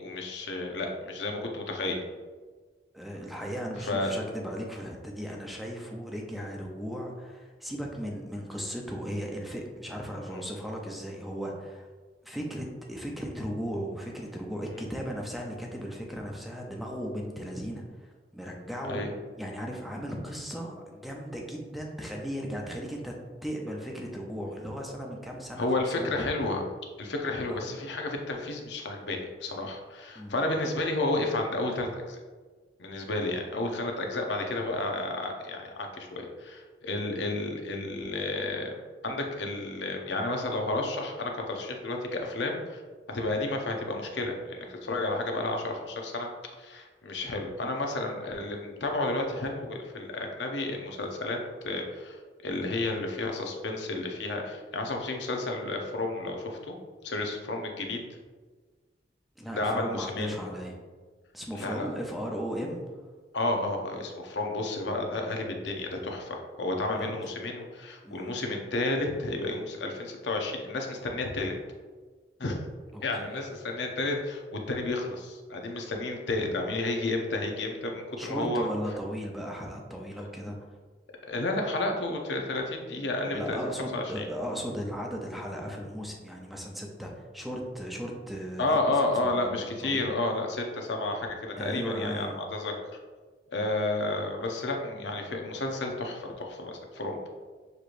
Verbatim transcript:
ومش لا مش زي ما كنت متخيل. آه، الحقيقة مش ف مش هكدب عليك في الحتة دي، أنا شايفه رجع رجوع. سيبك من من قصته، هي الف مش عارف أوصفها لك إزاي. هو فكرة فكرة رجوعه، فكرة رجوع الكتابة نفسها، اللي كاتب الفكرة نفسها دماغه بنت لذينة مرجعه. اي يعني عارف عامل قصة جامدة جدا تخليه يرجع، تخليك انت تقبل فكرة رجوعه، اللي هو سنة من كام سنة هو خلص الفكرة الموضوع. حلوة، الفكرة حلوة، اه. بس في حاجة في التنفيذ مش عاجباني بصراحة. فأنا مم. بالنسبة لي هو وقف عند أول ثلاث أجزاء. بالنسبة لي يعني أول ثلاث أجزاء، بعد كده بقى يعني عك شوية. ال ال ال آه، عندك ال يعني مثلا لو هرشح أنا كترشيح دلوقتي كأفلام، هتبقى قديمة فهتبقى مشكلة إنك تتفرج على حاجة بقى لها عشر خمستاشر سنة. مش حلو. أنا مثلا اللي متابعه دلوقتي حلو في الأجنبي المسلسلات، آه، اللي هي اللي فيها سسبنس، اللي فيها يعني مثلا في مسلسل فروم، لو شفته سيريس فروم الجديد، لا، ده عمل فروم ما عداش موسمين. عليا. اسمه لا فروم، لا، اف ار او ام. اه اه اسمه فروم. بص بقى ده قلب الدنيا، ده تحفة. هو اتعمل منه بجد. موسمين، مم. والموسم الثالث هيبقى يوم ألفين وستة وعشرين. الناس مستنية الثالث. يعني اوكي. الناس مستنية الثالث، والتاني بيخلص قاعدين مستنيين الثالث، عمالين هيجي امتى هيجي امتى من كتر ما شورت هو. ولا طويل بقى، حلقات طويلة وكده؟ لا لا، حلقته ثلاثين دقيقة، أقل من لا، ثلاثين اقصد خمسة وعشرين. اقصد العدد الحلقة في الموسم، يعني مثلا ستة شورت شورت اه اه اه لا مش ولا كتير، طويل؟ اه لا ستة سبعة حاجة كده تقريبا ايوه، يعني على ما ايوه. اتذكر. آه بس لا يعني في مسلسل تحفة تحفة مثلا فروم.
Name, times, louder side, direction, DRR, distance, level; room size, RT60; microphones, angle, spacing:
voice 1, 0.0-2.0 3.8-4.1 10.3-10.4 18.8-19.1 25.6-26.6 27.0-32.2 32.8-38.7 39.0-42.8 43.1-46.3 46.6-56.7 57.0-58.0 59.5-60.3 61.5-61.9 63.3-71.5 72.4-72.7 73.0-78.7 81.3-83.6 83.9-84.3 88.6-92.7 93.5-97.3, left 2 dB, 85° left, 2 dB, 0.7 m, -31 dB
voice 2, 2.9-11.9 12.2-19.0 19.4-23.1 23.4-26.3 27.5-27.7 30.1-30.4 59.4-60.7 61.3-62.8 66.9-67.1 68.0-68.3 72.9-73.3 78.2-80.6 83.3-88.8 89.2-90.0 91.6-92.4, equal, ahead, 0 dB, 0.6 m, -36 dB
6.6 x 3.0 x 2.5 m, 1.4 s
head